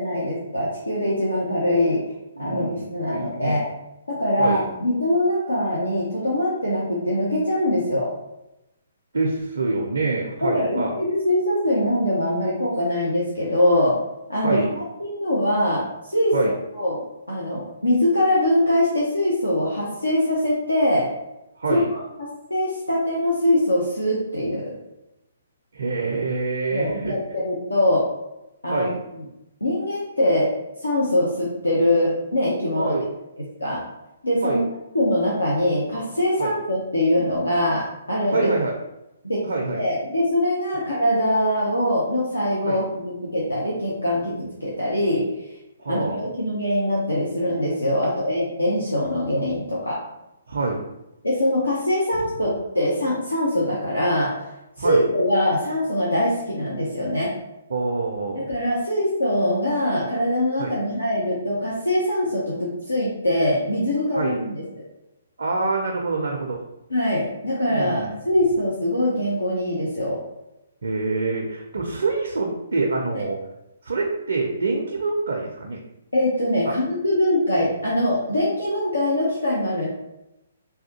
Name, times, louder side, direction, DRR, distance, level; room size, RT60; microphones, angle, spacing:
voice 1, 0.0-2.0 2.4-3.7 4.1-8.1 10.4-14.0 14.3-16.3 16.7-17.0 17.3-21.1 21.7-21.8 22.5-24.7 26.7-28.1 28.6-28.9 29.6-30.5 30.8-32.9 33.6-33.8 34.2-34.6 34.9-38.5 39.2-39.4 39.7-45.2 45.9-50.0 51.2-54.3 54.8-57.3 58.4-64.6 66.9-70.2 73.1-73.2 76.1-79.9, left 1 dB, 85° left, -6 dB, 0.7 m, -23 dB
voice 2, 2.4-3.6 4.4-4.7 9.1-10.9 14.4-14.7 16.3-16.5 21.6-21.9 25.7-27.1 28.7-29.0 32.8-33.0 34.4-34.6 36.4-36.5 38.3-38.8 39.5-39.8 42.6-42.8 45.8-46.2 50.5-50.8 52.1-52.2 54.8-55.0 57.7-58.5 60.6-60.7 64.1-64.4 65.4-66.6 67.7-68.1 70.8-73.4 73.8-75.8 76.6-76.7, right 3 dB, 65° right, 1 dB, 0.4 m, -26 dB
3.4 x 2.3 x 2.7 m, 0.91 s
figure-of-eight pair, 130°, 0 cm